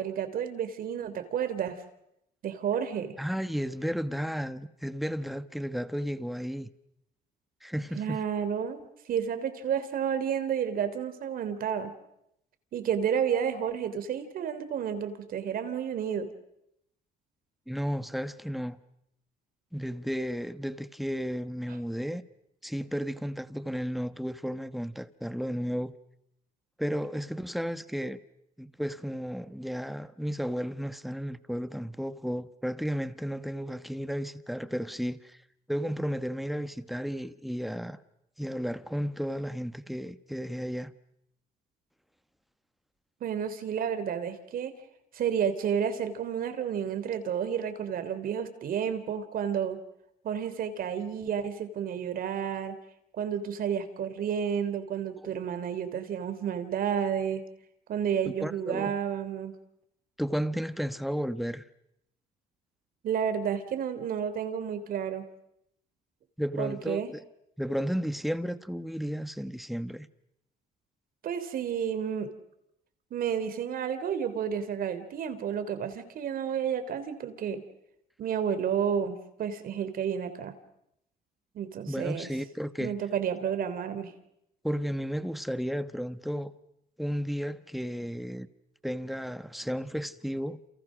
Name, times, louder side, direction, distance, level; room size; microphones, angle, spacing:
voice 1, 0.0-1.7 2.4-3.1 7.9-8.8 9.1-11.9 12.7-16.3 43.2-44.7 45.1-49.8 50.2-52.8 53.1-57.4 57.9-59.5 63.0-65.2 66.6-67.1 71.2-72.3 73.1-77.6 78.2-80.5 81.5-82.3 82.8-84.1, right 8 dB, 60° right, 3.3 m, -31 dB
voice 2, 3.2-6.7 7.6-8.2 17.7-18.8 19.7-22.2 22.6-25.9 26.8-28.2 28.6-35.4 35.7-38.0 38.4-40.9 58.2-58.9 60.2-61.6 66.4-67.2 67.6-70.1 81.9-83.0 84.6-86.5 87.0-88.5 88.8-90.6, equal, ahead, 1.2 m, -33 dB
29.0 x 29.0 x 6.4 m
cardioid pair, 110°, 17 cm